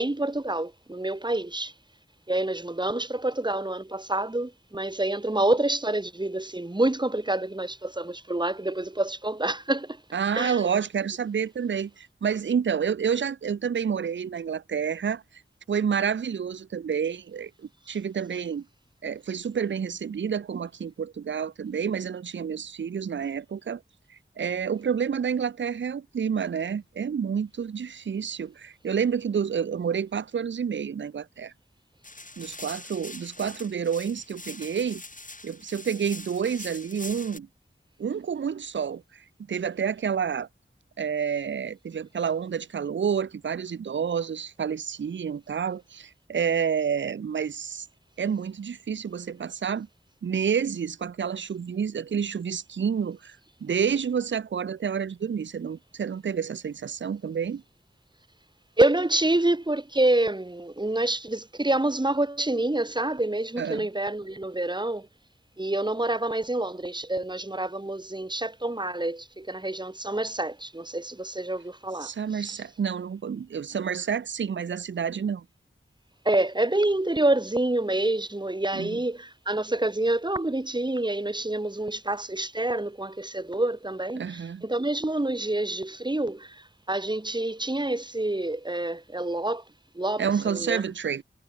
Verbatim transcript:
em Portugal, no meu país. E aí nós mudamos para Portugal no ano passado, mas aí entra uma outra história de vida assim, muito complicada que nós passamos por lá, que depois eu posso te contar. Ah, lógico, quero saber também. Mas então, eu, eu, já, eu também morei na Inglaterra, foi maravilhoso também, tive também, é, foi super bem recebida, como aqui em Portugal também, mas eu não tinha meus filhos na época. É, o problema da Inglaterra é o clima, né? É muito difícil. Eu lembro que do, eu morei quatro anos e meio na Inglaterra. Dos quatro, dos quatro verões que eu peguei, eu, se eu peguei dois ali, um, um com muito sol. Teve até aquela, é, teve aquela onda de calor, que vários idosos faleciam e tal. É, mas é muito difícil você passar meses com aquela chuvis, aquele chuvisquinho, desde você acorda até a hora de dormir. Você não, você não teve essa sensação também? Eu não tive porque nós criamos uma rotininha, sabe? Mesmo é. que no inverno e no verão. E eu não morava mais em Londres. Nós morávamos em Shepton Mallet, fica na região de Somerset. Não sei se você já ouviu falar. Somerset. Não, não. Somerset sim, mas a cidade não. É, é bem interiorzinho mesmo. E aí hum. a nossa casinha é tão bonitinha e nós tínhamos um espaço externo com aquecedor também. Uhum. Então, mesmo nos dias de frio, a gente tinha esse é, é loft, loft, é um conservatory. Né?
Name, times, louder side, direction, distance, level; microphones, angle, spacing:
voice 1, 0.0-1.7 2.3-10.0 10.3-10.6 58.8-65.1 65.6-72.6 76.2-89.6 89.9-90.8, right 1 dB, 20° right, 1.0 m, -27 dB
voice 2, 10.1-15.2 15.7-18.6 19.0-23.8 24.4-31.5 32.4-35.0 35.4-37.5 38.0-39.0 39.5-40.5 41.0-47.9 48.2-49.9 50.2-57.6 63.6-63.9 72.0-75.4 78.7-79.0 84.2-84.6 90.2-91.2, right 7 dB, 60° right, 0.4 m, -29 dB
sound 1, 32.0-37.4, left 2 dB, 40° left, 2.0 m, -43 dB
wide cardioid pair, 60°, 21 cm